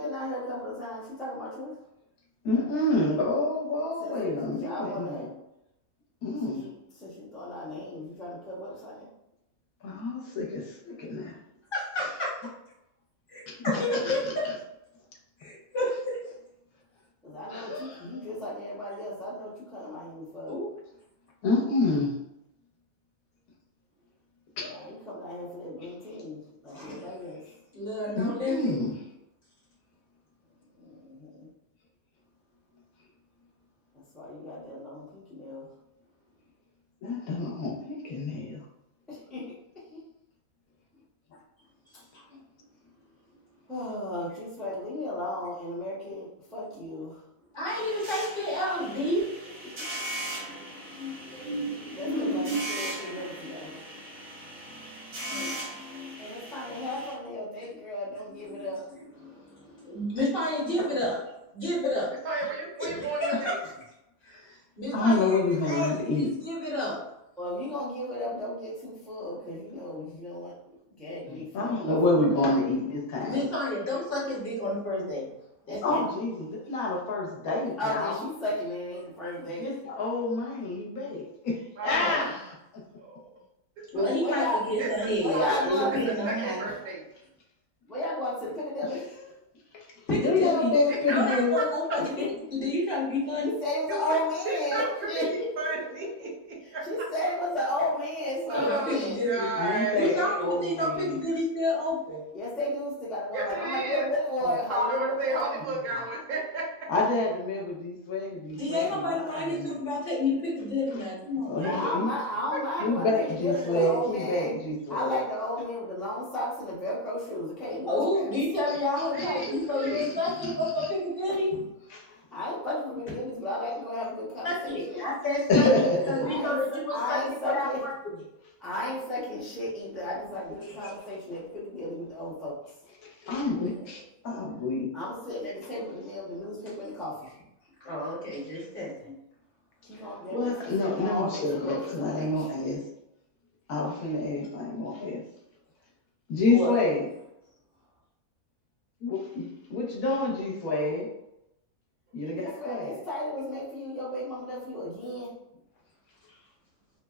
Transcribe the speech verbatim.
Kailangan ka pa sa sitar masuk. Hmm, oh, oh, wait, siapa nih? Hmm, sesuatu nih, bukan keluar saya. Wow, sick is sick in there. Hmm. No, no, mm. That's why you got that long pinky nail. Not that long pinky nail. Oh, just like leave me alone. In America, fuck you. I didn't even say spit out, D. That's what I'm saying. Miss Panya, give it up. Give it up. Miss Panya, where you going to eat? I don't know where we're going to eat. Give it up. Well, if you're going to give it up, don't get too full, because you know you don't want to gag me. I don't know where we're going to eat this time. Miss Panya, don't suck his dick on the first day. That's oh, it. Jesus, it's not a first date. Oh, then she's sucking it the first day. This old man, you bet. Ah! Well, he might forget her head. Well, y'all going to Piccadilly? Piccadilly, do you try to be funny? She said it was an old man. She said it was an old man. So they don't think no Piccadilly still open. Yes, they do still got one. I just had to remember these swags. D, ain't nobody mind you talking about taking you to Piccadilly now. Come on. I don't mind. You back G swag. You back G swag. I like the old man with the long socks and the Velcro shoes. Okay. Oh, you tell me y'all talking so you ain't fucking for Piccadilly? I ain't fucking for Piccadilly, but I like to go have a good conversation. I said something because we know that you was sucking without working it. I ain't sucking shit either. I just like a good conversation at Piccadilly with the old folks. I'm weak. I'm weak. I'm sitting at the table with them, the newspaper and the coffee. Oh, okay, just testing. Keep on there. Well, no, no, I should have go because I ain't gonna ask. I was finna ask, I ain't gonna ask. G Swag. What, what you doing, G Swag? You done got swag. This title was meant for you, your baby mama left you again.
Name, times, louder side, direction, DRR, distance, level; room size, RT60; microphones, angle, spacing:
voice 1, 0.0-1.8 4.0-5.3 6.4-9.1 13.7-14.1 17.2-20.6 24.6-27.4 30.8-31.5 34.1-35.7 39.1-39.4 43.7-47.2 51.9-53.7 56.2-58.8 67.4-70.6 71.0-71.7 72.2-72.5 75.7-76.0 77.8-79.7 84.2-84.7 85.2-86.0 86.7-86.8 87.9-89.1 92.0-92.3 92.6-92.7 93.4-95.7 96.0-96.3 96.8-99.2 102.3-105.5 111.6-114.5 114.9-118.3 122.3-125.1 126.2-127.8 128.6-132.6 134.9-137.3 139.9-142.5 152.2-155.3, left 1 dB, ahead, -8 dB, 0.4 m, -34 dB
voice 2, 2.4-5.3 6.2-6.7 9.8-10.6 11.0-11.2 13.5-13.6 13.9-14.2 17.5-18.2 21.4-22.1 24.6-24.9 28.2-28.9 37.0-38.6 64.9-66.3 71.3-73.4 75.8-78.2 79.6-82.4 89.7-89.9 90.2-91.7 99.5-101.2 106.9-109.8 110.9-111.0 111.5-112.1 112.8-115.2 118.7-118.8 119.2-119.5 119.9-120.1 120.4-120.5 120.8-120.9 125.5-126.4 133.2-134.9 140.3-142.8 143.7-145.2 146.3-147.1 149.0-151.1 152.1-153.0, left 2 dB, 75° left, -1 dB, 1.1 m, -28 dB
voice 3, 11.7-12.3 13.3-14.5 15.4-16.2 20.5-20.7 26.7-27.0 27.7-28.8 47.5-49.3 49.9-54.2 54.5-56.4 56.7-56.8 58.5-58.6 59.2-61.2 61.5-62.1 62.8-63.5 64.2-67.0 73.2-75.3 75.7-76.0 81.8-82.3 83.9-86.7 90.1-90.7 91.1-92.1 92.5-93.6 98.5-99.5 100.0-102.2 104.4-104.6 108.5-111.8 113.7-113.9 117.7-121.6 124.4-125.7 126.0-127.9 130.7-130.9 137.8-139.1 146.5-146.8, left 1 dB, 45° left, -6 dB, 1.0 m, -30 dB
sound 1, 47.7-57.1, right 1 dB, 55° right, 0.8 m, -40 dB
voice 4, 62.2-63.6 81.8-82.3 83.0-83.4 84.0-84.1 84.8-85.7 86.0-87.0 90.9-91.6 93.9-94.2 94.4-96.8 98.5-98.9 99.3-100.0 103.3-104.0 104.7-106.6 111.6-111.7 112.5-112.8 113.5-113.7 119.1-120.2, right 2 dB, 80° right, -3 dB, 1.3 m, -33 dB
3.2 x 2.0 x 2.3 m, 0.85 s
omnidirectional pair, 1.5 m